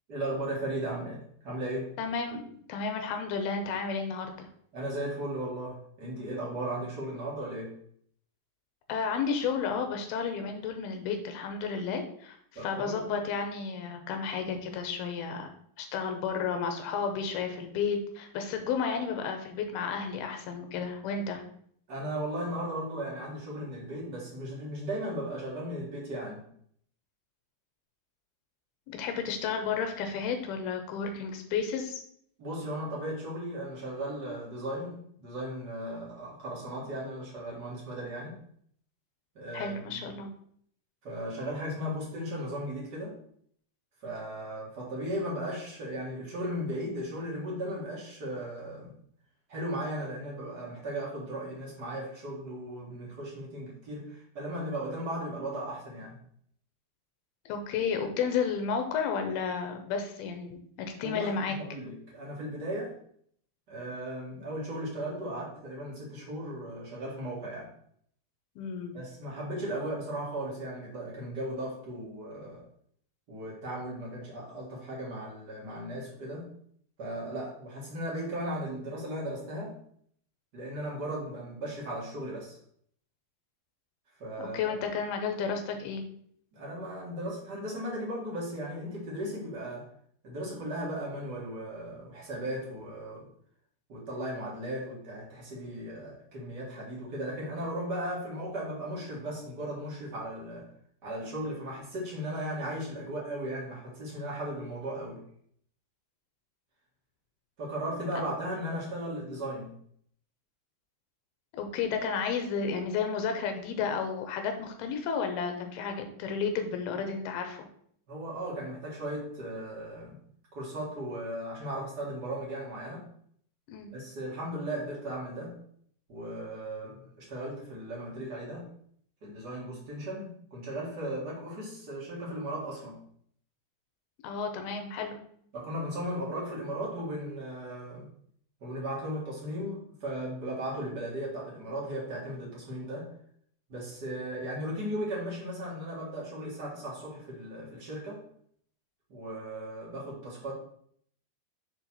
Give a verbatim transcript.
ايه الاخبار يا فريدة؟ عامله ايه عامله ايه تمام تمام، الحمد لله. انت عامل ايه النهارده؟ انا زي الفل والله. انت ايه الاخبار؟ عندك شغل النهارده ولا ايه؟ آه عندي شغل، اه بشتغل اليومين دول من البيت الحمد لله. طب كويس. فبظبط يعني آه، كام حاجة كده، شوية اشتغل بره مع صحابي، شوية في البيت. بس الجمعة يعني ببقى في البيت مع اهلي احسن وكده. وانت؟ انا والله النهارده برضو يعني عندي شغل من البيت، بس مش مش دايما ببقى شغال من البيت يعني. بتحب تشتغل بره في كافيهات ولا كووركينج سبيسز؟ بصي، وانا طبيعه شغلي انا شغال ديزاين ديزاين آه، خرسانات، يعني انا شغال مهندس مدني يعني. آه، حلو، ما شاء الله. فشغال حاجه اسمها بوست تنشن، نظام جديد كده. ف... فطبيعي ما بقاش يعني الشغل من بعيد، الشغل الريموت ده ما بقاش آه، حلو معايا انا، لان ببقى محتاج اخد راي ناس معايا في الشغل وبنخش ميتنج كتير. فلما بنبقى قدام بعض بيبقى الوضع احسن يعني. اوكي، وبتنزل الموقع ولا بس يعني التيم اللي والله معاك؟ هقول لك، انا في البدايه آم، اول شغل اشتغلته قعدت تقريبا ست شهور آه، شغال في موقع يعني. امم. بس ما حبيتش الاجواء بصراحه خالص يعني، كده كان الجو ضغط و... والتعامل ما كانش الطف حاجه مع ال... مع الناس وكده. فلا، وحسيت ان انا بعيد كمان عن الدراسه اللي انا درستها، لان انا مجرد ب- بشرف على الشغل بس. اوكي، وانت كان مجال دراستك ايه؟ انا ما درست هندسه مدني برضو، بس يعني انت بتدرسي بيبقى الدراسه كلها بقى مانوال و- وحسابات و... وتطلعي معادلات وتحسبي كميات حديد وكده، لكن انا بروح بقى في الموقع ببقى مشرف بس، مجرد مشرف على ال... على الشغل. فما حسيتش ان انا يعني عايش الاجواء قوي يعني، ما حسيتش ان انا حابب الموضوع قوي. فقررت بقى بعدها ان انا اشتغل ديزاين. اوكي، ده كان عايز يعني زي مذاكرة جديدة او حاجات مختلفة، ولا كان في حاجات ريليتد باللي اوريدي انت عارفه؟ هو اه كان محتاج شويه آه، كورسات وعشان اعرف استخدم برامج يعني معينه. مم. بس الحمد لله قدرت اعمل ده، واشتغلت في اللي انا قلت لك عليه ده، في الديزاين بوست تنشن. كنت شغال في باك اوفيس شركه في الامارات اصلا. اه تمام، حلو. فكنا بنصمم ابراج في الامارات وبن وبنبعت لهم التصميم، فببعته للبلديه بتاعه الامارات، هي بتعتمد التصميم ده. بس يعني روتين يومي كان ماشي مثلا ان انا ببدا شغلي الساعه تسعة الصبح في ال- في الشركه، وباخد تاسكات.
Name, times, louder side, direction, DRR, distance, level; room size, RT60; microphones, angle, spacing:
voice 1, 0.1-2.0 4.7-7.8 12.5-13.0 21.9-26.4 32.4-38.4 39.3-40.0 41.0-43.2 44.0-48.9 49.5-56.2 61.0-62.9 63.7-67.7 68.9-72.6 73.3-76.5 77.0-79.8 80.5-82.6 84.2-84.7 86.5-89.9 90.2-93.3 93.9-100.7 101.0-105.2 107.6-109.8 118.1-120.2 120.5-123.0 123.9-125.6 126.1-128.7 129.2-133.0 135.5-138.1 138.6-143.1 143.7-148.2 149.1-150.5, right 1 dB, 40° right, -5 dB, 1.5 m, -36 dB
voice 2, 2.0-2.4 2.7-4.5 8.9-12.4 12.6-15.5 15.8-21.4 28.9-32.0 39.5-40.3 57.5-61.6 68.6-69.0 84.4-86.0 111.5-117.7 123.7-123.9 134.2-135.2, left 6 dB, 75° left, 5 dB, 2.6 m, -32 dB
6.7 x 4.4 x 4.2 m, 0.63 s
omnidirectional pair, 4.8 m